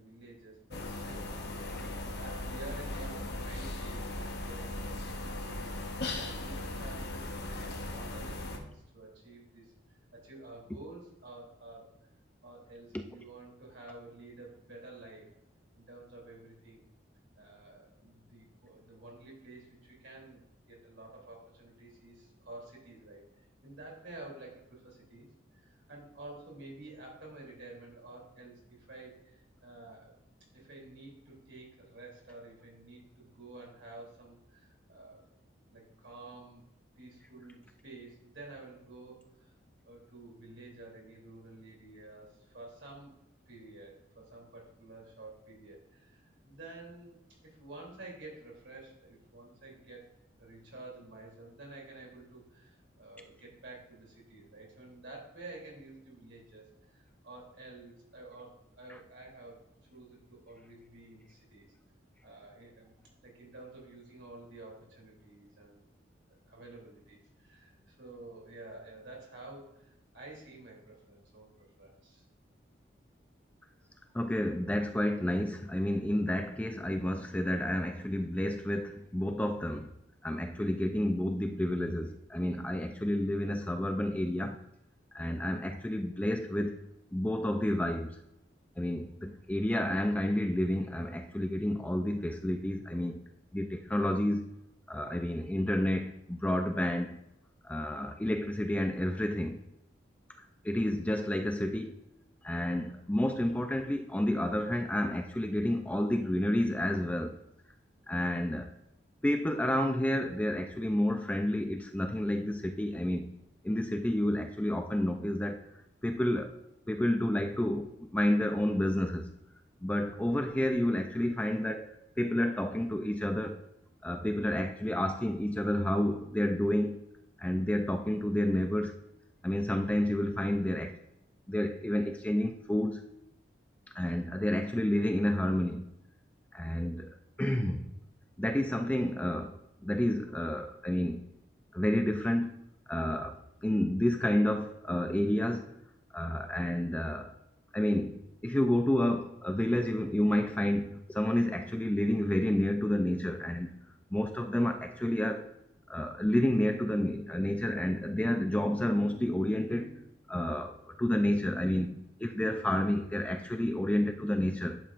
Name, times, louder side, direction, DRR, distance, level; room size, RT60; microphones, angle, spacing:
voice 1, 0.0-9.7 10.1-12.1 12.4-15.3 15.7-16.8 17.4-20.4 20.7-25.3 25.5-35.3 35.7-36.6 37.0-39.6 39.9-43.2 43.5-59.6 59.9-61.7 62.2-72.3, right 2 dB, 75° right, -2 dB, 3.0 m, -50 dB
sound 1, 0.7-8.6, left 2 dB, 55° left, 1.0 m, -38 dB
voice 2, 74.1-79.9 80.2-84.6 85.1-86.8 87.1-88.1 88.8-93.2 93.5-94.5 94.9-97.2 97.6-99.6 100.6-101.9 102.4-107.4 108.1-108.7 109.2-113.3 113.6-115.6 116.0-116.6 116.9-119.3 119.8-123.6 124.0-127.0 127.4-129.0 129.4-131.0 131.5-133.0 133.9-135.8 136.5-137.1 137.4-137.9 138.4-139.6 139.8-141.2 141.7-142.5 142.9-145.7 146.1-147.3 147.7-153.7 154.1-155.5 155.9-164.8, left 1 dB, 5° left, 5 dB, 0.3 m, -30 dB
11.0 x 6.3 x 2.5 m, 0.83 s
head